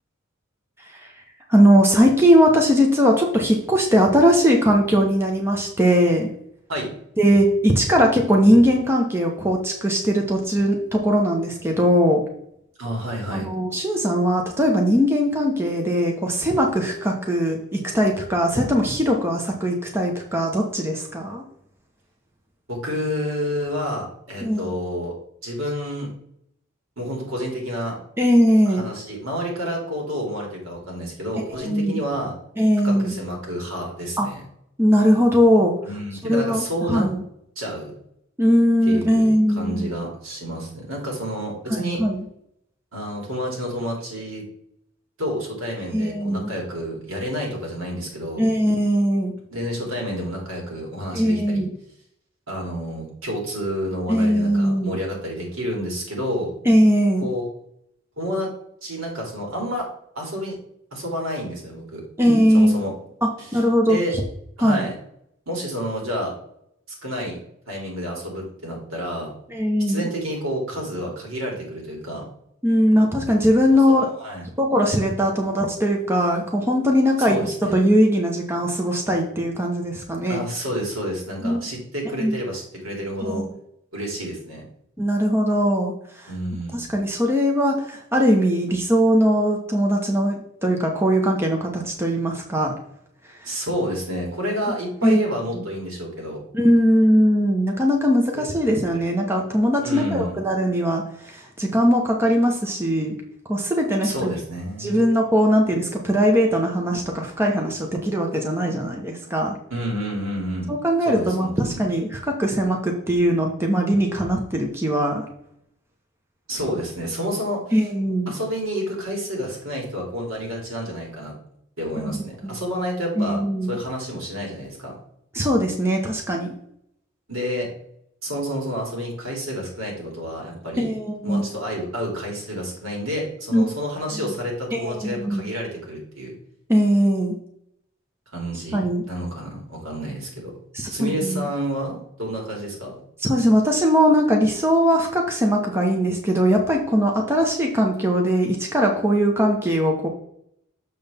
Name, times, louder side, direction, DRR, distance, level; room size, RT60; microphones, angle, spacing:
voice 1, 1.5-6.3 7.2-12.2 13.3-21.4 24.4-24.7 28.2-28.9 31.5-32.0 32.6-33.1 34.2-34.3 34.8-35.7 36.2-37.2 38.4-39.9 41.7-42.2 45.9-46.5 48.4-49.3 51.1-51.7 54.1-55.0 56.6-57.3 62.2-62.8 63.2-64.2 64.6-64.9 69.5-70.1 72.6-74.1 74.6-80.4 81.4-81.6 82.2-82.4 83.2-83.5 85.0-86.3 86.7-92.7 95.0-95.2 95.5-95.7 96.5-103.2 103.5-104.3 104.8-109.5 110.7-115.2 117.7-118.3 122.1-122.6 123.2-123.8 125.3-126.5 130.8-131.5 133.5-133.6 134.7-135.5 136.7-137.4 138.5-139.0 140.7-141.4 143.2-150.1, equal, 10° right, 1 dB, 0.9 m, -20 dB
voice 2, 12.8-13.5 22.7-25.1 25.4-26.1 27.0-28.0 28.7-32.3 32.8-34.4 35.8-37.1 37.6-37.9 38.8-39.3 39.6-42.0 42.9-44.4 45.2-48.5 49.5-51.6 52.5-56.5 57.2-57.5 58.2-58.5 58.8-59.9 60.1-60.6 60.9-62.0 62.5-62.9 63.5-63.6 63.9-64.1 64.6-65.0 65.5-66.3 67.0-67.4 67.7-69.3 69.9-72.2 73.9-74.5 77.3-77.8 80.3-83.4 83.9-84.6 86.3-86.8 93.4-96.4 98.3-98.5 99.8-100.4 104.0-105.0 109.7-110.7 111.0-111.8 116.5-117.6 118.3-121.3 121.8-123.4 123.7-125.0 127.3-127.7 128.2-130.9 131.2-136.3 138.3-140.5 140.9-143.0, equal, 85° right, -1 dB, 2.9 m, -29 dB
6.8 x 6.3 x 3.5 m, 0.72 s
head